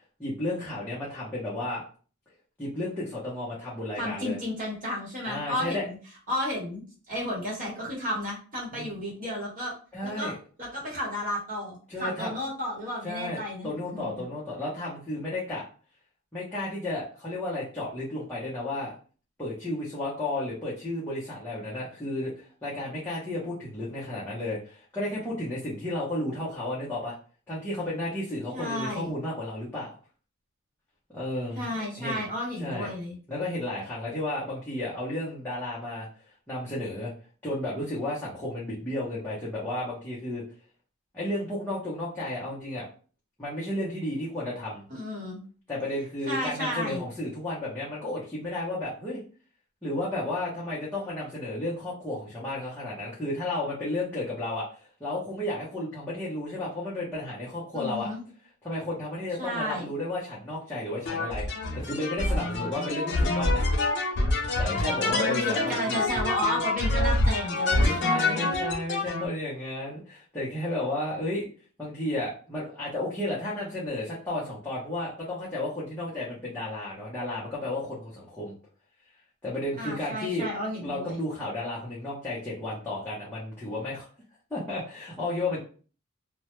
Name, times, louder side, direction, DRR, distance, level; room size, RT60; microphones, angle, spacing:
voice 1, 0.2-1.8 2.6-4.4 5.2-5.9 8.7-9.0 9.9-10.4 11.9-12.3 13.0-13.4 13.6-15.6 16.3-18.9 19.4-27.2 27.5-30.0 31.1-31.7 32.0-32.2 32.6-32.9 33.3-36.1 36.5-37.1 37.4-40.4 41.1-42.9 43.4-44.8 45.7-49.2 49.8-54.7 55.0-58.1 58.6-61.5 61.7-63.7 64.6-66.0 67.7-71.5 71.8-78.5 79.4-80.5 80.8-84.1 84.5-85.6, left 1 dB, 10° left, -9 dB, 0.6 m, -33 dB
voice 2, 4.0-6.0 6.3-9.7 10.0-10.3 10.6-14.2 28.5-29.1 31.5-33.2 44.9-45.4 46.3-47.0 57.7-58.2 59.4-59.9 64.8-68.5 79.8-81.2, left 1 dB, 40° right, -4 dB, 1.0 m, -33 dB
sound 1, 61.1-69.3, left 2 dB, 55° left, 0.5 m, -26 dB
2.1 x 2.1 x 2.9 m, 0.40 s
head